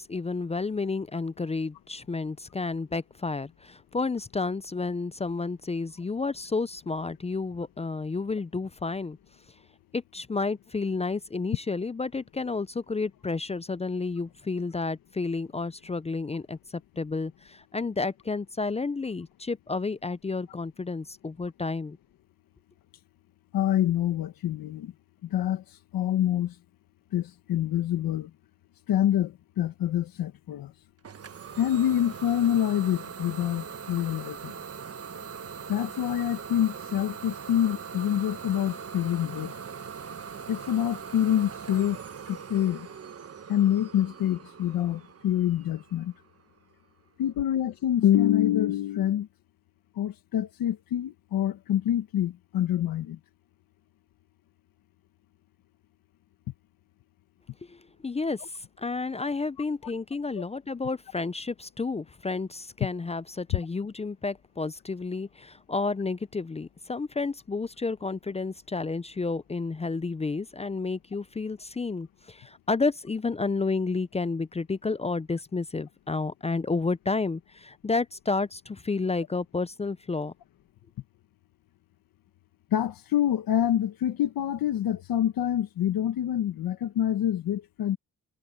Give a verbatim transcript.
Even well meaning encouragements can backfire. For instance, when someone says, "You are so smart, you, uh, you will do fine," it might feel nice initially, but it can also create pressure. Suddenly, you feel that failing or struggling is acceptable, and that can silently chip away at your confidence over time. I know what you mean. That's almost this invisible standard that others set for us. And we internalize it without realizing. That's why I think self esteem isn't just about feeling good, it's about feeling safe to fail and make mistakes without fearing judgment. People reactions can either strengthen or that safety or completely undermine it. Yes, and I have been thinking a lot about friendships too. Friends can have such a huge impact positively or negatively. Some friends boost your confidence, challenge you in healthy ways, and make you feel seen. Others, even unknowingly, can be critical or dismissive, uh, and over time, that starts to feel like a personal flaw. That's true, and the tricky part is that sometimes we don't even recognize which friends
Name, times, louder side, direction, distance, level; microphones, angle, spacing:
voice 1, 0.0-9.2 9.9-16.6 17.0-22.0 57.7-80.3, left 3 dB, 20° left, 0.5 m, -31 dB
voice 2, 23.5-24.9 25.2-26.6 27.1-28.3 28.9-30.7 31.6-34.5 35.7-39.5 40.5-42.0 42.3-42.9 43.5-46.1 47.2-49.3 49.9-53.2 59.8-59.9 63.5-63.6 82.7-88.0, left 11 dB, 85° left, 1.4 m, -26 dB
Idling / Domestic sounds home sounds, 31.0-46.6, right 6 dB, 45° right, 1.3 m, -41 dB
cardioid pair, 85°, 34 cm